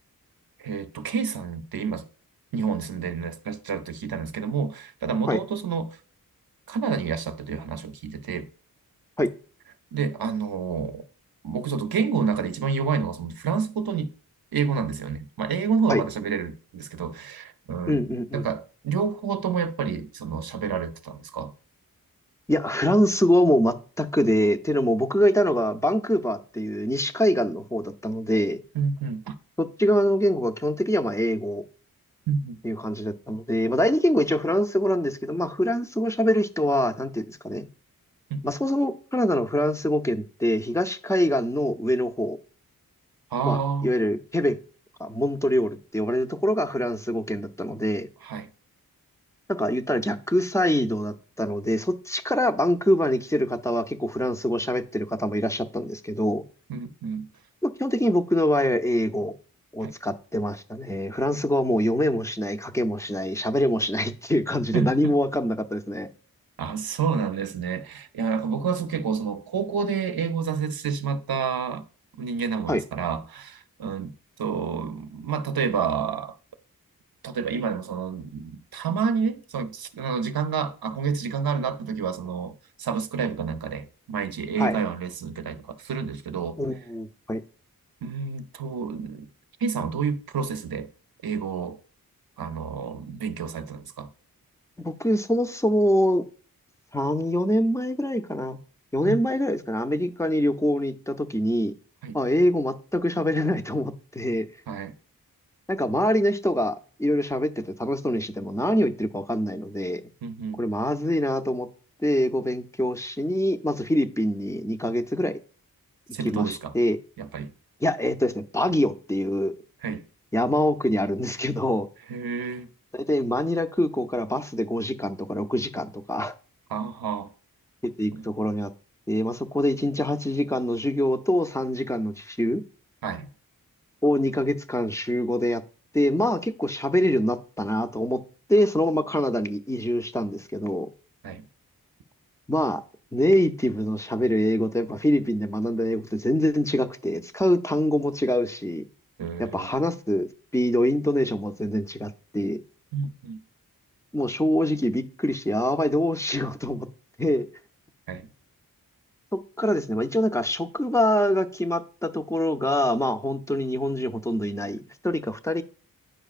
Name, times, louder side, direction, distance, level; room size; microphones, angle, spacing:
voice 1, 0.6-2.1 2.5-6.0 6.7-8.5 9.9-11.0 11.4-14.1 14.5-18.0 18.3-21.5 28.7-29.4 32.3-32.6 38.3-38.4 43.3-43.9 48.2-48.5 56.7-57.3 59.8-59.9 64.7-65.1 66.6-71.8 72.2-74.1 74.4-76.4 77.2-86.6 88.0-89.3 89.6-90.9 91.2-91.8 92.4-94.1 99.1-99.2 102.0-102.2 104.7-104.9 110.2-110.6 116.1-116.7 117.2-117.5 119.8-120.0 122.1-122.7 126.7-127.3 128.1-128.2 133.0-133.3 141.2-141.4 149.2-149.7 152.9-153.4 158.1-158.3, right 6 dB, 75° right, 0.6 m, -29 dB
voice 2, 17.9-18.4 22.5-28.6 29.6-31.6 32.6-37.7 38.4-42.4 43.4-44.6 45.0-48.1 49.5-56.4 57.6-59.3 59.7-66.1 72.7-72.8 84.6-84.8 86.6-87.4 94.8-96.2 96.9-98.6 98.9-101.7 102.1-104.5 105.7-110.0 110.6-111.7 112.0-115.4 116.2-117.0 117.8-119.5 120.3-121.9 123.1-126.3 128.0-128.7 129.1-132.6 134.0-135.6 135.9-138.2 138.5-140.9 142.5-142.8 143.1-148.8 149.4-152.6 154.1-156.9 157.2-157.5 159.3-165.6, equal, 10° left, 0.5 m, -24 dB
9.0 x 4.8 x 2.4 m
cardioid pair, 50°, 37 cm